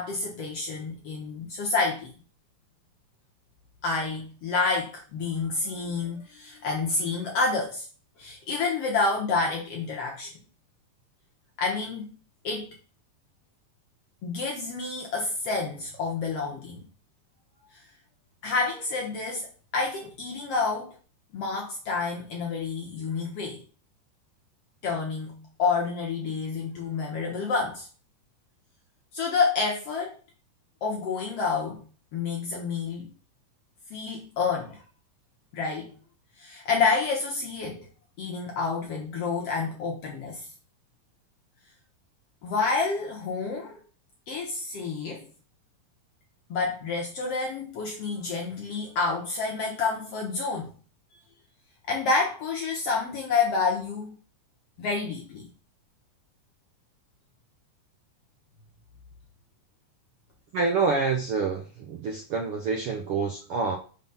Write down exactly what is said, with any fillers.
participation in society. I like being seen and seeing others, even without direct interaction. I mean, it gives me a sense of belonging. Having said this, I think eating out marks time in a very unique way, turning ordinary days into memorable ones. So the effort of going out makes a meal feel earned, right? And I associate eating out with growth and openness. While home is safe, but restaurant push me gently outside my comfort zone. And that push is something I value very deeply. I know as uh, this conversation goes on,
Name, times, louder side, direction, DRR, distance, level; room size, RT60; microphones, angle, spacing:
voice 1, 0.0-2.1 3.8-7.9 8.2-10.3 11.6-12.1 12.4-12.7 14.2-16.8 18.4-19.5 19.7-21.0 21.3-23.6 24.8-27.9 29.1-30.2 30.8-31.8 32.1-33.1 33.9-34.8 35.5-35.9 36.4-37.9 38.2-40.5 42.4-43.8 44.3-45.2 46.5-50.7 51.1-51.2 51.9-54.2 54.8-55.5, left 4 dB, 60° left, 0 dB, 1.8 m, -29 dB
voice 2, 60.5-63.8, right 4 dB, 70° right, 1 dB, 1.3 m, -27 dB
5.7 x 4.0 x 5.4 m, 0.37 s
omnidirectional pair, 3.7 m